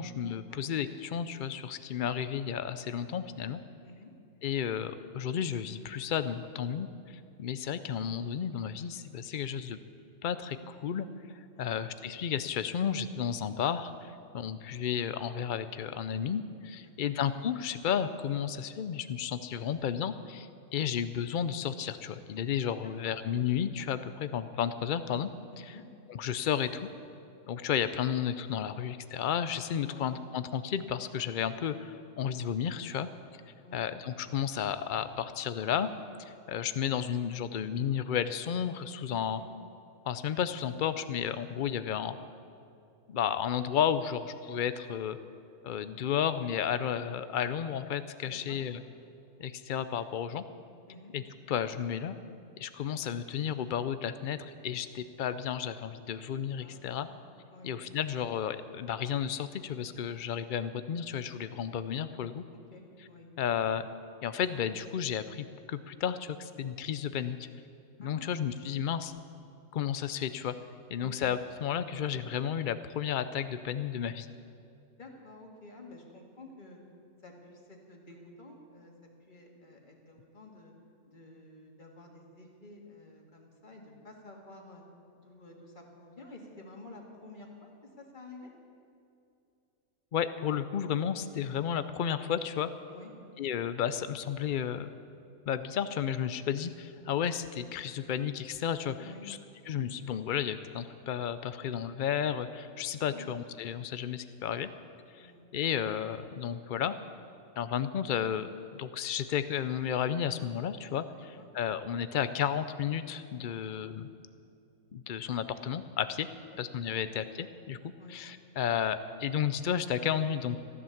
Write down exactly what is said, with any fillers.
Je me posais des questions, tu vois, sur ce qui m'est arrivé il y a assez longtemps finalement et heu, aujourd'hui je vis plus ça donc tant mieux, mais c'est vrai qu'à un moment donné dans ma vie, il s'est passé quelque chose de pas très cool. Heu, je t'explique la situation, j'étais dans un bar, on buvait, heu, un verre avec, heu, un ami et d'un coup, je sais pas comment ça se fait, mais je me suis senti vraiment pas bien et j'ai eu besoin de sortir, tu vois? Il était genre vers minuit, tu vois, à peu près, enfin vingt-trois heures pardon, donc je sors et tout. Donc tu vois, il y a plein de monde et tout dans la rue et cetera. J'essaie de me trouver un coin tranquille parce que j'avais un peu envie de vomir, tu vois? Heu, donc je commence à à partir de là, heu, je me mets dans une genre de mini ruelle sombre sous un enfin c'est même pas sous un porche, mais en gros il y avait un bah, un endroit où genre je pouvais être, heu heu, dehors mais à l'o à l'ombre en fait, caché, heu et cetera par rapport aux gens et du coup, bah, je me mets là et je commence à me tenir au barreau de la fenêtre et j'étais pas bien, j'avais envie de vomir et cetera et au final genre, heu, bah, rien ne sortait, tu vois? Parce que j'arrivais à me retenir, tu vois? Je voulais vraiment pas vomir pour le coup. Heu et en fait, bah, du coup, j'ai appris que plus tard, tu vois, que c'était une crise de panique. Donc tu vois, je me suis dit: «Mince, comment ça se fait?» tu vois? Et donc c'est à ce moment-là que, tu vois, j'ai vraiment eu la première attaque de panique de ma vie. D'accord, OK. Ah ben je comprends que ça puisse être déroutant, heu, ça puisse ê être déroutant de de d'avoir des effets, heu, comme ça et de pas savoir, heu, d'où, heu, d'où ça provient et c'était vraiment la première fois que ça, ça arrivait? Ouais, pour le coup, vraiment, c'était vraiment la première fois, tu vois? Oui. Et heu, bah, ça me semblait, heu, bah, bizarre, tu vois? Mais je me suis pas dit: «Ah ouais, c'était une crise de panique» et cetera, tu vois? Oui. Juste au début, je me suis dit: «Bon, voilà, il y a peut-être un truc pas pas frais dans le verre», heu, je sais pas, tu vois? On sait on sait jamais ce qui peut arriver Mmh. et heu, donc voilà. Et en fin de compte, heu, donc si j'étais avec, heu, mon meilleur ami à ce moment-là, tu vois? D'accord. Heu, on était à quarante minutes de de son appartement, à pied, parce qu'on y avait été à pied, du coup. Oui. Heu et donc dis-toi, j'étais à quarante minutes donc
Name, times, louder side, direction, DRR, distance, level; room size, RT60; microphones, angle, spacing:
voice 1, 0.0-3.6 4.4-9.8 10.2-11.1 11.6-25.3 26.1-26.9 27.5-33.1 33.7-35.9 36.2-39.4 40.1-42.2 43.1-45.2 45.6-48.8 49.4-50.4 51.1-51.2 51.5-52.2 52.6-57.1 57.6-62.4 63.4-63.9 64.2-67.4 68.0-69.1 69.7-70.5 70.9-74.3 90.1-92.7 93.4-94.9 95.5-99.4 99.7-104.7 105.1-107.0 107.6-108.5 108.7-114.1 114.9-116.3 116.6-117.8 118.1-120.6, left 8 dB, 80° left, 12 dB, 0.4 m, -32 dB
voice 2, 16.8-17.1 22.8-23.1 25.5-25.8 29.9-30.1 33.6-33.9 39.3-39.5 48.2-48.6 50.9-51.1 56.6-57.1 57.5-57.7 62.7-63.3 68.0-68.4 71.0-71.2 75.0-76.8 77.2-78.9 79.3-80.7 81.1-84.8 85.2-87.7 88.0-88.5 92.9-93.1 93.4-93.6 99.0-99.3 103.0-103.3 105.2-105.5 111.2-111.5 116.5-117.0 118.0-118.2, left 2 dB, 35° left, 0 dB, 2.1 m, -51 dB
15.0 x 11.0 x 7.2 m, 2.5 s
omnidirectional pair, 1.5 m